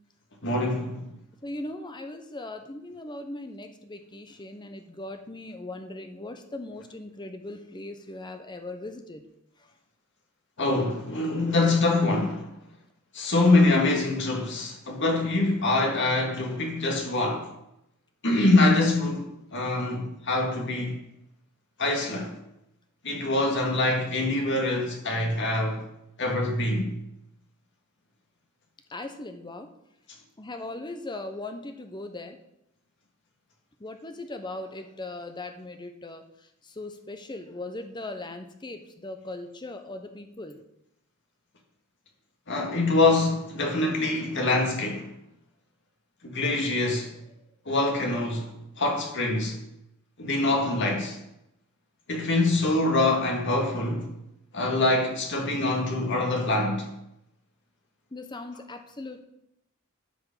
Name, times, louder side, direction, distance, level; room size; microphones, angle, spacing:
voice 1, 0.4-1.0 10.6-12.5 13.1-17.5 18.2-20.9 21.8-22.3 23.0-25.8 26.2-26.9 42.5-45.1 46.2-47.1 47.7-48.5 48.8-49.6 50.2-51.2 52.1-54.1 54.5-56.9, left 2 dB, 55° left, 2.0 m, -24 dB
voice 2, 1.4-9.2 28.9-29.7 30.4-32.4 33.8-36.3 36.6-40.6 58.1-59.2, left 2 dB, 20° left, 0.8 m, -39 dB
12.5 x 5.2 x 5.4 m
head